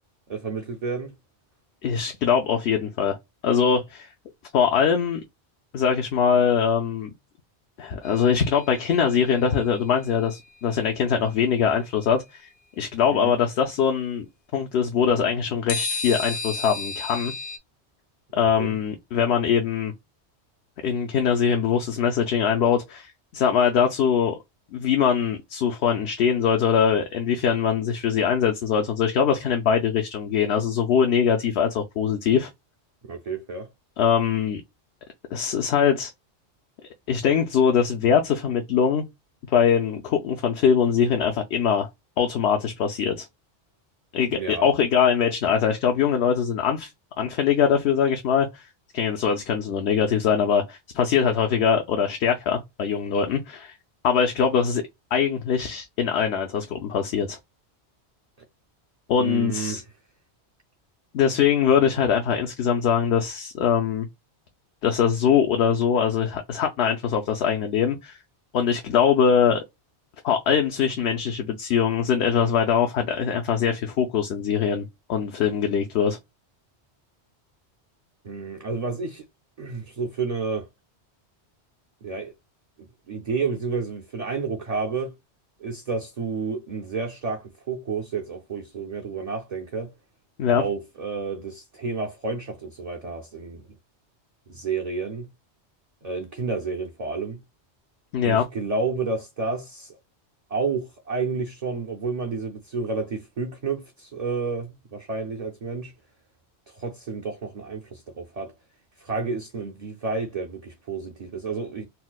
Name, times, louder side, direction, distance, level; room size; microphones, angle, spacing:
voice 1, 0.3-1.1 13.1-13.3 18.4-18.7 33.0-33.7 44.3-44.7 59.2-59.8 78.2-79.2 79.6-80.7 82.0-82.3 83.1-85.2 85.6-89.9 90.5-93.7 94.5-95.3 96.0-97.4 98.2-100.0 100.5-105.9 106.7-108.5 109.0-111.9, right 4 dB, 45° right, 0.6 m, -30 dB
voice 2, 1.8-3.2 3.4-4.1 4.5-5.2 5.7-7.1 7.8-12.5 12.8-14.3 14.5-17.3 18.3-19.9 20.8-24.4 24.7-32.5 34.0-34.6 35.3-36.1 37.1-39.0 39.5-41.9 42.2-43.3 44.1-46.9 47.2-48.6 48.9-53.8 54.0-54.8 55.1-57.4 59.1-59.8 61.1-64.1 64.8-68.2 68.5-69.6 70.2-76.2 90.4-90.6 98.1-98.5, left 7 dB, 70° left, 0.8 m, -22 dB
sound 1, 8.0-9.3 15.7-17.6, left 4 dB, 45° left, 0.5 m, -32 dB
4.3 x 2.0 x 2.3 m
omnidirectional pair, 1.2 m